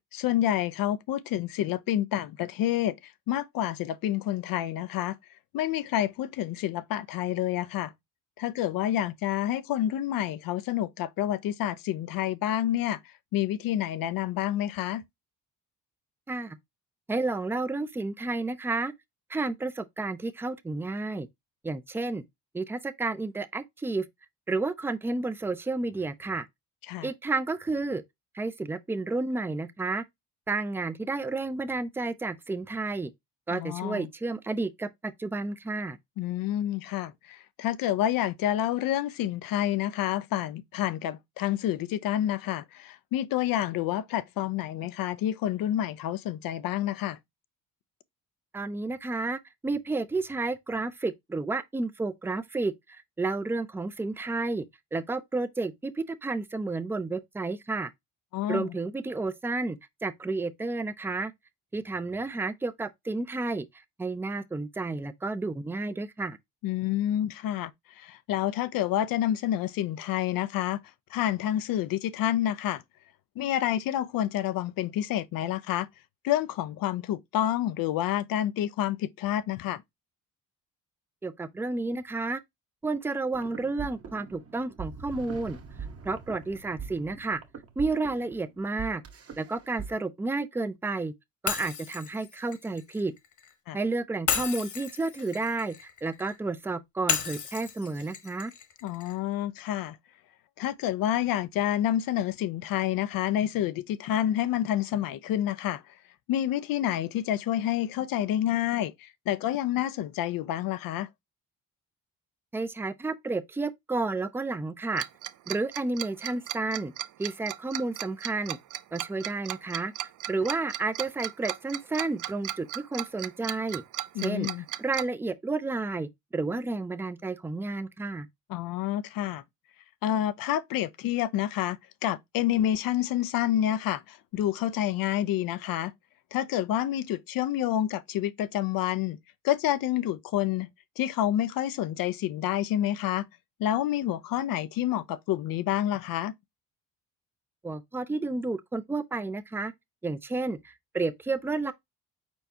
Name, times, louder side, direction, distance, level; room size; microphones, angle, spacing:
voice 1, 0.1-3.0 3.3-5.2 5.5-7.9 8.4-13.0 13.3-15.0 26.9-27.1 33.5-34.1 36.2-47.2 58.3-58.7 66.6-67.7 68.0-70.8 71.1-72.8 73.4-75.9 76.2-79.8 93.7-93.8 98.8-100.0 100.6-105.8 106.3-111.1 124.1-124.6 128.5-129.4 130.0-135.9 136.3-139.2 139.4-140.7 141.0-143.3 143.6-146.3, left 12 dB, 75° left, 0.5 m, -28 dB
voice 2, 16.3-16.6 17.1-18.9 19.3-21.3 21.6-22.2 22.5-24.0 24.5-26.5 27.0-28.0 28.3-30.0 30.5-33.1 33.5-36.0 48.5-57.9 58.5-61.3 61.7-66.4 81.2-82.4 82.8-85.6 86.0-87.4 87.8-89.0 89.4-91.1 91.4-93.1 93.7-98.5 112.5-115.0 115.5-116.9 117.2-118.6 118.9-119.9 120.3-123.8 124.2-124.5 124.8-128.3 147.6-149.7 150.0-151.7, right 3 dB, 5° right, 0.4 m, -31 dB
sound 1, 83.3-89.9, right 6 dB, 45° right, 1.1 m, -42 dB
Shatter, 91.5-93.5 94.3-96.4 97.1-99.2, left 7 dB, 55° left, 1.3 m, -33 dB
Tick-tock, 115.0-125.0, right 13 dB, 65° right, 0.5 m, -35 dB
4.5 x 4.4 x 2.7 m
cardioid pair, 100°, 34 cm